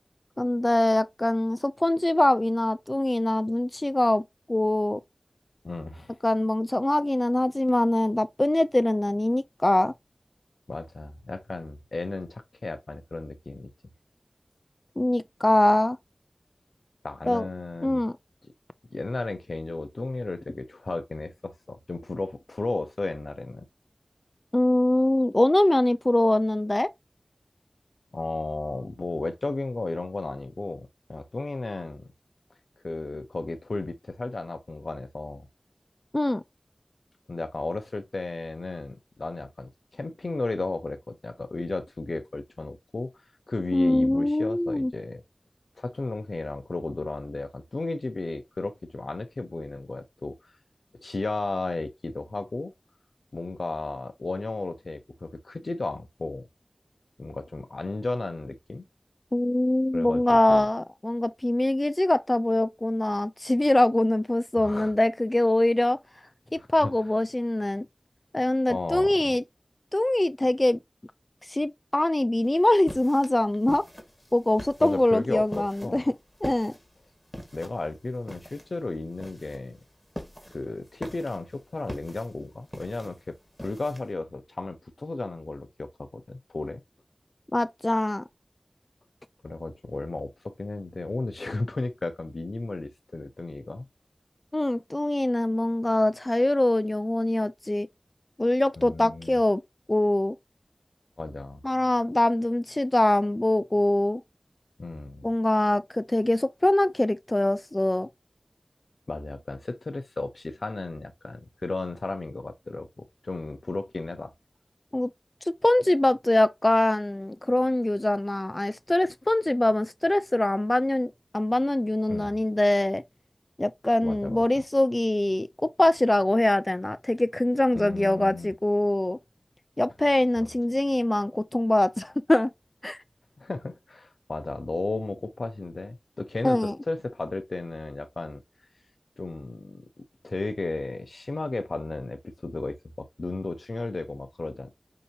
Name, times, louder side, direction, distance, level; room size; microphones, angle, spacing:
voice 1, 0.4-5.0 6.2-9.9 15.0-16.0 17.3-17.5 17.8-18.1 24.5-26.9 36.1-36.4 43.7-44.9 59.3-66.0 66.7-67.9 68.3-69.4 69.9-70.8 71.5-73.8 74.3-76.1 76.4-76.7 87.5-88.2 94.5-97.9 98.4-99.6 99.9-100.4 101.6-104.2 105.2-108.1 114.9-115.1 115.6-123.0 123.6-129.2 129.8-132.5 132.8-133.0 136.4-136.7, left 1 dB, 35° left, 0.3 m, -23 dB
voice 2, 5.6-6.1 10.7-13.7 17.0-18.0 18.9-23.7 28.1-32.1 32.8-35.5 37.3-43.1 43.5-45.2 45.8-50.3 51.0-52.7 53.3-56.5 57.2-58.8 59.9-60.2 60.5-60.7 64.6-64.9 66.6-66.9 68.7-69.4 74.8-76.0 77.5-79.8 80.5-86.8 89.4-93.9 98.8-99.4 101.2-101.6 104.8-105.3 109.1-114.3 122.1-122.3 124.0-124.6 127.7-128.5 133.4-138.4 139.2-139.9 140.2-144.7, left 2 dB, 90° left, 0.7 m, -34 dB
sound 1, 72.4-84.1, equal, 10° left, 1.7 m, -43 dB
5.2 x 2.8 x 2.7 m
wide cardioid pair, 45°, 0 cm